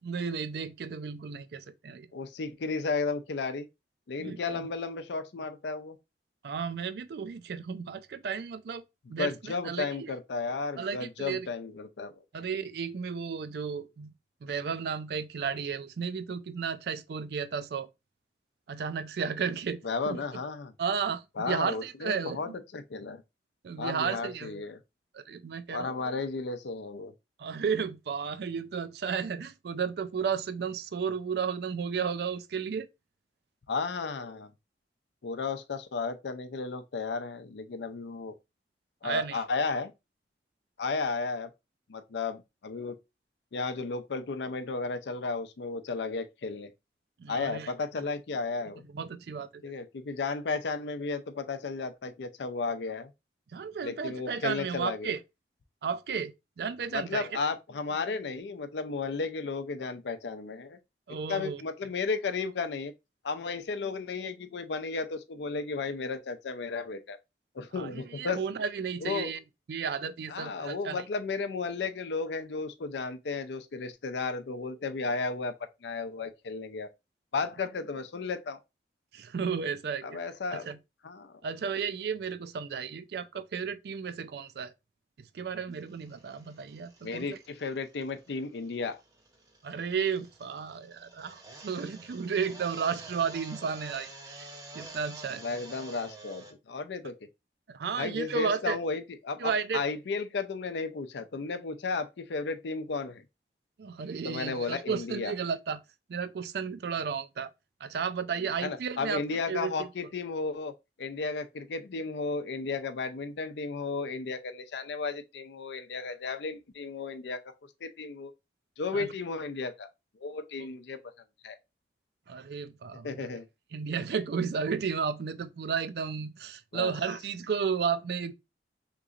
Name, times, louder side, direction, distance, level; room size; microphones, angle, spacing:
voice 1, 0.0-2.1 4.2-4.7 6.4-8.8 9.1-10.1 10.8-11.4 12.3-14.1 14.4-17.9 18.7-20.2 20.8-22.4 23.6-24.6 25.1-26.0 27.4-32.9 39.0-39.4 47.2-47.7 48.9-49.7 53.5-55.2 55.8-57.3 61.1-61.6 67.8-69.4 69.7-71.0 79.1-80.2 80.5-80.8 81.4-84.7 85.2-87.3 89.6-95.4 97.7-98.8 99.4-99.8 103.8-105.8 106.1-107.5 107.8-109.2 109.5-109.9 118.9-119.1 122.3-123.3 123.7-128.3, right 6 dB, 65° right, 0.4 m, -33 dB
voice 2, 2.1-3.7 4.1-6.0 9.2-12.1 19.8-20.7 21.4-23.2 23.8-24.8 25.7-27.1 33.7-34.5 35.2-38.3 39.0-39.9 40.8-41.5 41.9-43.0 43.5-46.7 47.3-48.8 49.6-53.1 53.8-55.1 56.9-60.8 61.3-62.9 63.2-67.2 67.5-68.4 69.0-69.3 70.3-75.5 75.8-76.9 77.3-78.6 80.0-80.7 81.0-81.4 87.0-89.0 95.4-97.1 97.9-103.2 104.2-105.3 108.6-110.7 111.0-117.5 117.8-118.3 118.8-119.9 120.2-121.0 121.4-121.6 123.0-123.5 126.7-126.9, left 4 dB, 80° left, 0.5 m, -34 dB
sound 1, 85.7-96.5, right 2 dB, 20° right, 0.7 m, -49 dB
3.8 x 3.0 x 2.4 m
head